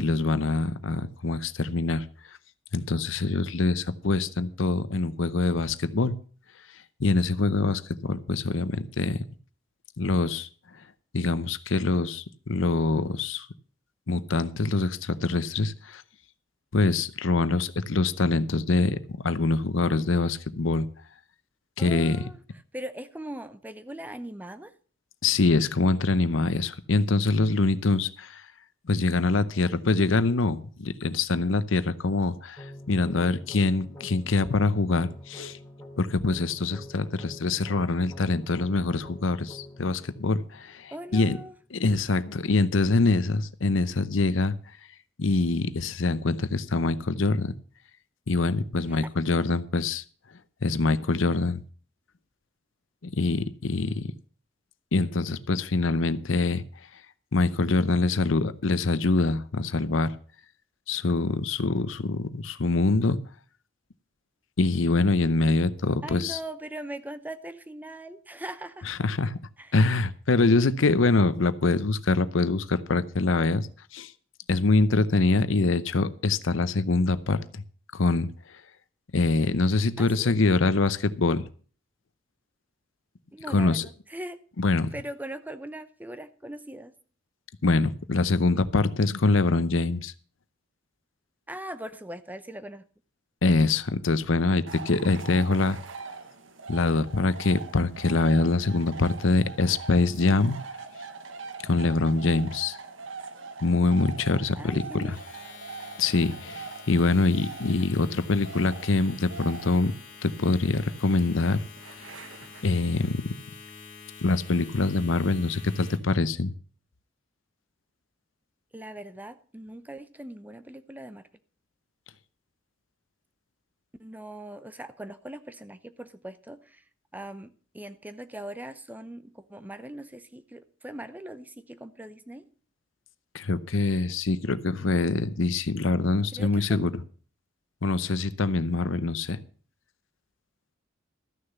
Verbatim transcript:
y los van a, a como a exterminar. Entonces ellos les apuestan todo en un juego de básquetbol. Y en ese juego de básquetbol, pues obviamente los, digamos que los, los mutantes, los extraterrestres, pues roban los, los talentos de algunos jugadores de básquetbol que Oh, pero es como película animada. sí es como entre animada y eso. Y entonces los Looney Tunes pues llegan a la Tierra, pues llegan no, lle- están en la Tierra como mirando a ver quién, quién queda para jugar, porque pues estos extraterrestres se robaron el talento de los mejores jugadores de básquetbol. Oh, Y en- no. exacto, y entonces en esas, en esas llega y se dan cuenta que está Michael Jordan. Y bueno, y pues Michael Jordan pues es Michael Jordan. Y, y, y entonces pues finalmente Michael Jordan les, saluda- les ayuda a salvar su, su, su, su mundo. Y bueno, y en medio de todo Ay, pues... no, pero me contaste el final. Pero yo sé que, bueno, la puedes buscar, la puedes buscar para que la veas. Es muy entretenida y de hecho está la segunda parte con, eh, no sé si tú ¿Ah, eres sí? seguidora del básquetbol. No, la verdad. Conoce, bueno, Pero conozco algunas figuras conocidas. bueno, la segunda parte es con LeBron James. Ah, por supuesto, a él sí lo conozco. Eso, entonces bueno, ahí te, que- ahí te dejo la, la duda para que, para que la veas la segunda parte de Space Jam con LeBron James. Muy, muy chévere esa Ay, película. bueno. Sí, y bueno, y, y otra película que de pronto te podría recomendar, eh, las películas de Marvel, no sé qué tal te parecen. La verdad, nunca he visto ninguna película de Marvel. No, o sea, conozco los personajes, por supuesto, am, y entiendo que ahora son como Marvel, no sé si creo- fue Marvel o D C que compró Disney. Creo que sí, creo que fue D C, la verdad no estoy Creo muy que fue, seguro. O no sé si también Marvel, no sé.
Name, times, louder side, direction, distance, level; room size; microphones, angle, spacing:
voice 1, 0.0-2.1 2.7-6.1 7.0-9.2 10.0-10.5 11.1-13.5 14.1-16.0 16.7-20.8 21.8-22.2 25.2-28.4 28.9-35.6 36.0-41.4 41.7-44.5 45.2-47.5 48.3-50.0 50.6-51.6 53.0-54.1 54.9-56.6 57.3-60.1 60.9-63.2 64.6-66.4 68.9-69.4 69.7-73.7 73.9-74.1 74.5-77.6 77.9-78.3 79.1-81.4 83.5-83.9 84.6-84.9 87.6-90.1 93.4-95.8 96.7-100.6 101.6-102.8 103.6-105.1 106.0-109.9 110.2-111.6 112.0-112.1 112.6-113.3 114.2-116.5 133.3-136.9 137.8-139.4, left 3 dB, 80° left, 0.7 m, -24 dB
voice 2, 21.8-22.4 22.7-24.7 40.9-41.5 48.9-49.1 66.0-68.9 69.6-69.7 80.0-80.3 83.3-84.4 84.9-86.9 91.5-92.9 104.6-105.2 118.7-121.3 124.0-126.8 127.1-132.4 136.3-136.9, right 1 dB, 10° right, 0.7 m, -40 dB
sound 1, 32.6-41.5, left 1 dB, 10° left, 2.9 m, -47 dB
sound 2, 94.7-113.2, right 4 dB, 85° right, 1.3 m, -43 dB
Domestic sounds home sounds, 105.0-116.2, left 5 dB, 45° left, 2.1 m, -47 dB
13.5 x 6.6 x 7.0 m
head